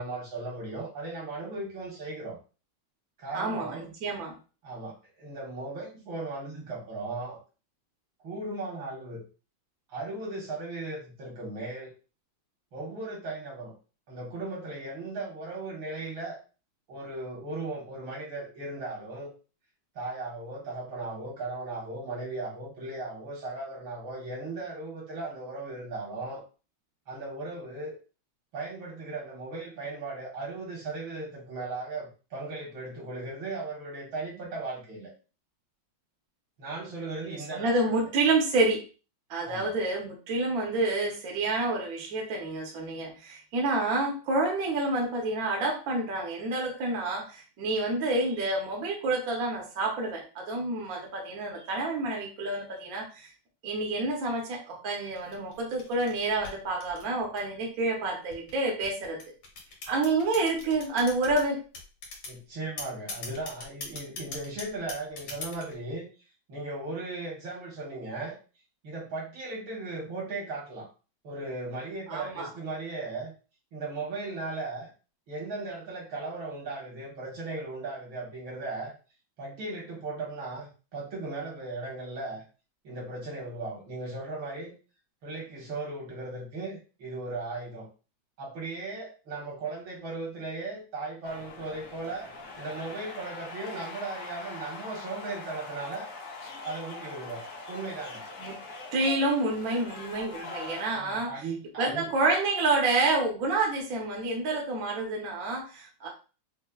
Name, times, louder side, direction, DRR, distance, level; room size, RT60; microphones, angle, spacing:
voice 1, 0.0-2.4 3.2-3.9 4.6-7.4 8.2-9.2 9.9-11.9 12.7-13.7 14.1-16.4 16.9-19.3 20.0-26.4 27.1-27.9 28.5-35.1 36.6-38.1 39.4-39.7 59.9-60.0 62.3-66.1 66.5-68.4 68.8-70.9 71.2-73.3 73.7-74.9 75.3-78.9 79.4-82.4 82.8-84.7 85.2-87.9 88.4-92.3 92.6-96.1 96.6-98.2 100.9-102.1, right 2 dB, 70° right, -3 dB, 2.2 m, -37 dB
voice 2, 3.3-4.4 37.2-38.8 39.3-53.3 53.6-59.2 59.9-61.6 72.1-72.5 98.4-98.6 98.9-101.3 101.8-106.1, right 2 dB, 55° right, -1 dB, 1.1 m, -28 dB
sound 1, 55.2-57.6 58.3-61.4 61.7-62.4 62.8-65.7, left 3 dB, 90° left, 2.1 m, -40 dB
sound 2, 91.2-100.8, left 3 dB, 70° left, 1.6 m, -42 dB
5.4 x 2.0 x 2.3 m, 0.34 s
omnidirectional pair, 2.2 m